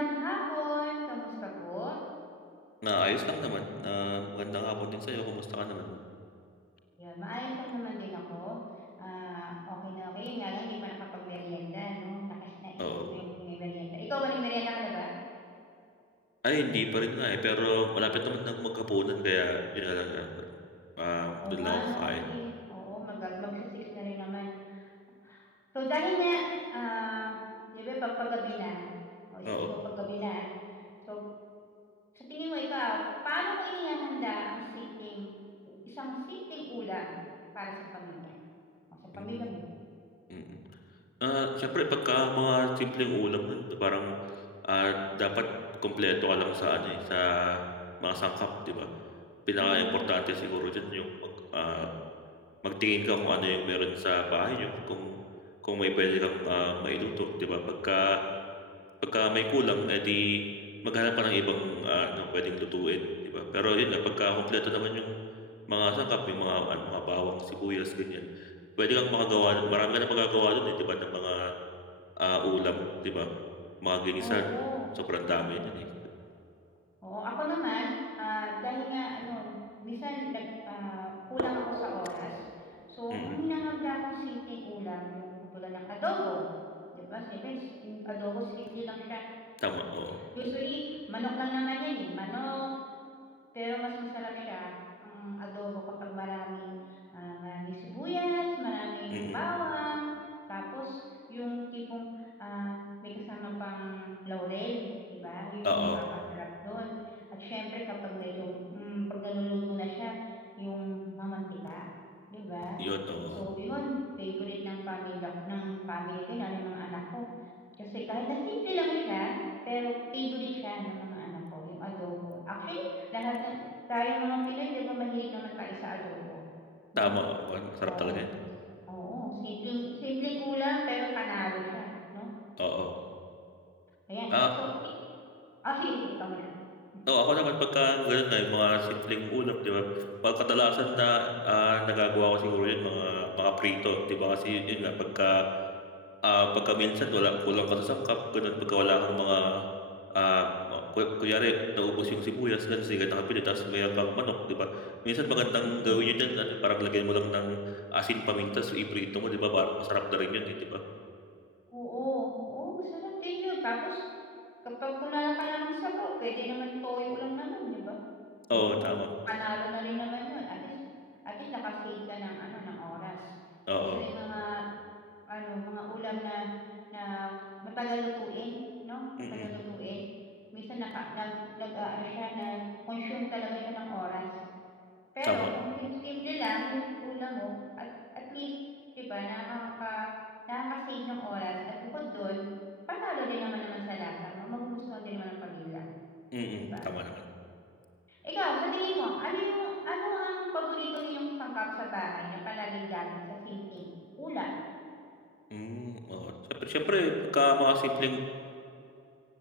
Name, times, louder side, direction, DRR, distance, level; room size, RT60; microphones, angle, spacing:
voice 1, 0.0-2.0 7.0-8.6 9.0-15.1 21.4-23.7 23.9-24.5 24.7-24.9 25.2-25.4 25.7-27.4 27.7-28.9 29.3-30.8 31.1-31.2 32.2-35.4 35.9-37.2 37.5-38.4 39.2-39.6 49.6-50.1 74.2-74.9 75.2-75.7 77.0-77.9 78.2-82.4 82.9-86.5 86.9-89.2 90.3-92.7 93.5-94.7 95.0-96.7 97.1-100.1 100.5-101.0 101.3-102.8 103.0-106.0 106.3-111.9 112.3-112.8 113.3-117.3 117.8-119.3 119.7-123.6 123.9-126.4 126.9-127.1 127.9-128.2 128.9-132.3 134.1-134.3 134.6-134.7 135.6-136.5 155.6-156.0 161.7-164.0 164.6-168.0 168.5-168.9 169.3-170.8 171.3-173.3 173.8-174.7 175.3-176.5 176.9-177.3 177.6-180.0 180.5-184.3 185.1-187.9 188.3-188.5 189.0-190.1 190.5-192.4 192.9-195.9 196.5-196.9 198.2-203.2 203.4-203.9 204.2-204.6, equal, 15° left, -2 dB, 5.6 m, -36 dB
voice 2, 2.8-6.0 12.8-13.0 16.4-20.3 21.0-22.3 29.5-29.7 39.1-39.5 40.3-40.6 41.2-44.1 44.6-45.5 45.8-47.6 48.0-48.9 49.5-51.1 51.5-51.9 52.6-55.2 55.6-58.2 59.0-60.4 60.8-63.0 63.3-65.2 65.7-68.5 68.8-71.5 72.2-73.3 73.8-74.5 75.0-75.8 83.1-83.4 89.6-90.2 99.1-99.4 105.6-106.0 112.8-113.4 127.0-128.3 132.6-132.9 134.3-134.5 137.1-145.4 146.2-149.6 150.1-160.8 168.5-169.1 173.7-174.0 179.2-179.5 185.3-185.5 196.3-197.2 205.5-206.3 206.6-208.2, left 2 dB, 50° left, 5 dB, 2.3 m, -29 dB
sound 1, 76.1-76.2 77.4-78.7 79.5-79.6 81.3-84.5, right 1 dB, 80° right, 3.1 m, -42 dB
24.0 x 17.0 x 8.2 m, 2.5 s
head